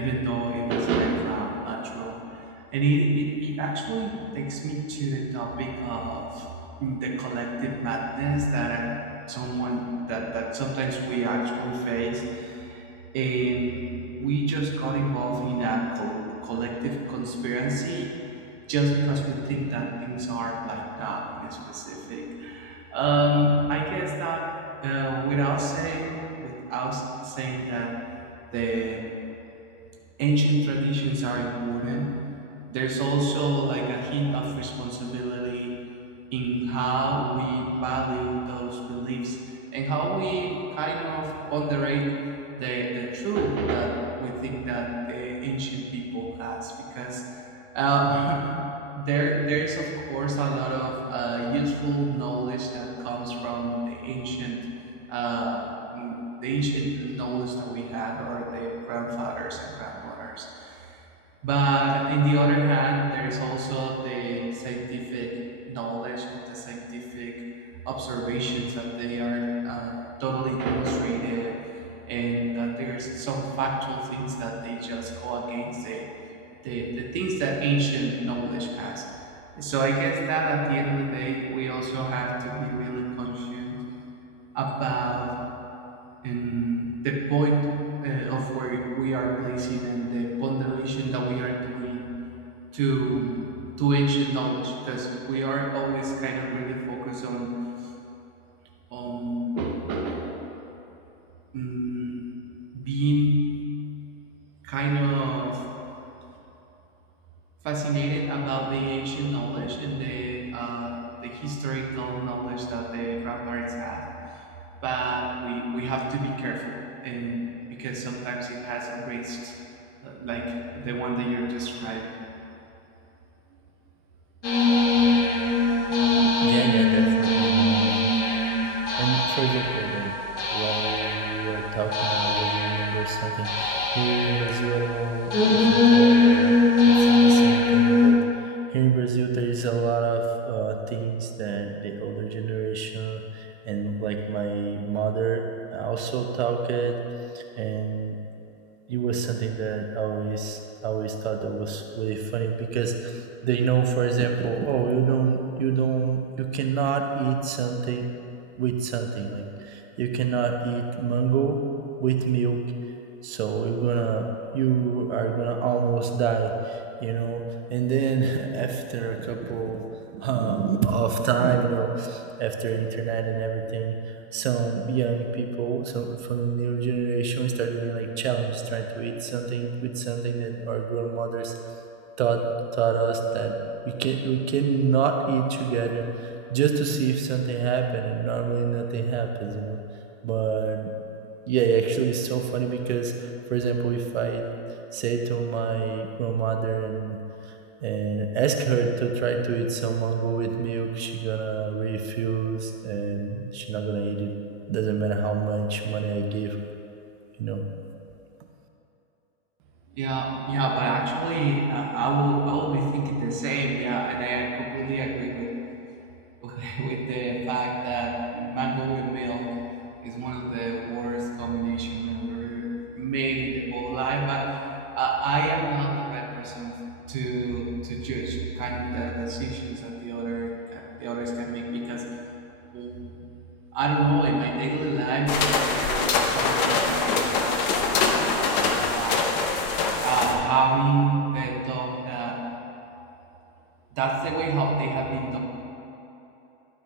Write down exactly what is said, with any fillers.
even though it was like uh, natural. And it, it, it actually takes me to the topic of the collective madness that someone that, that sometimes we actually face, and we just got involved in a co- collective conspiracy just because we think that things are like that in specific. Um, I guess that uh, without saying without saying that the ancient traditions are important, there's also like a hint of responsibility in how we value those beliefs and how we kind of ponderate the, the truth that we think that the ancient people has, because uh, there there is of course a lot of uh, useful knowledge that comes from the ancient uh, mm, the ancient knowledge that we had, or the grandfathers and grandmothers. But on the other hand, there is also the scientific knowledge and the scientific observations that they are uh, totally demonstrated, and that there's some factual things that they just go against the, the, the things that ancient knowledge has. So I guess that at the end of the day, we also have to be really conscious about um, the point uh, of where we are placing and the ponderation that we are doing to to ancient knowledge, because we are always kind of really focused on on mm, being kind of fascinated about the ancient knowledge and the uh, the historical knowledge that the grandparents have, but we, we have to be careful, and because sometimes it has some risks, like the one that you're describing. Yeah, yeah, definitely. And for example, while we were talking, I was remember something here in Brazil. It's the same thing, but here in Brazil there is a lot of uh, things that the older generation and like my mother also talked, and it was something that I always I always thought that was really funny because they know, for example, oh, you don't you don't you cannot eat something with something, like you cannot eat mango with milk, so you're gonna you are gonna almost die, you know. And then after a couple um, of time, you know, after internet and everything, some young people, some from the new generation, start doing like challenges, trying to eat something with something that our grandmothers taught taught us that we can we cannot eat together, just to see if something happened, and normally nothing happens, you know. But yeah, actually it's so funny because, for example, if I say to my grandmother and and ask her to try to eat some mango with milk, she gonna refuse and she not gonna eat it. Doesn't matter how much money I give her, you know. Yeah, yeah, but actually, uh, I will I will be thinking the same. Yeah, and I completely agree with with the fact that mango with milk is one of the worst combinations ever made in the whole life. But uh, I am not the right person to to judge kind of the decisions that the other the others can make, because I don't know, in my daily life, uh, having the thought that that's the way how they have been done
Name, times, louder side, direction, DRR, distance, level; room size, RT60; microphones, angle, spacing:
voice 1, 0.0-6.5 6.8-8.8 9.3-12.9 13.1-18.2 18.7-24.4 24.8-27.9 28.5-29.0 30.2-32.2 32.7-35.7 36.3-42.1 42.5-47.2 47.5-48.5 48.9-54.6 55.1-55.7 55.9-61.0 61.4-65.4 65.7-67.3 67.9-76.1 76.6-79.0 79.6-83.8 84.5-85.3 86.2-92.1 92.7-93.5 93.8-97.9 98.9-100.4 101.5-102.2 102.7-103.5 104.6-105.6 107.6-114.4 114.8-116.8 117.0-117.5 117.8-119.5 120.0-122.1 209.9-215.5 216.4-219.5 220.0-226.7 227.1-232.0 232.7-233.2 233.7-239.3 240.0-242.4 243.9-245.4, right 3 dB, 20° right, -1 dB, 0.4 m, -28 dB
sound 1, 124.4-138.1, left 2 dB, 80° left, 1.7 m, -21 dB
voice 2, 126.2-128.1 128.7-130.1 130.5-136.6 136.8-145.4 145.7-147.0 147.3-148.1 148.9-158.1 158.6-161.6 162.0-162.6 163.2-164.3 164.5-169.8 170.1-173.9 174.3-181.5 182.2-182.4 182.7-183.6 183.8-189.8 190.2-190.9 191.5-194.5 194.9-197.2 197.8-204.3 204.7-206.6 207.4-207.6, right 6 dB, 65° right, 5 dB, 0.8 m, -26 dB
sound 2, 235.3-240.3, left 4 dB, 40° left, 0.7 m, -24 dB
12.0 x 5.4 x 3.1 m, 3.0 s
supercardioid pair, 160°, 36 cm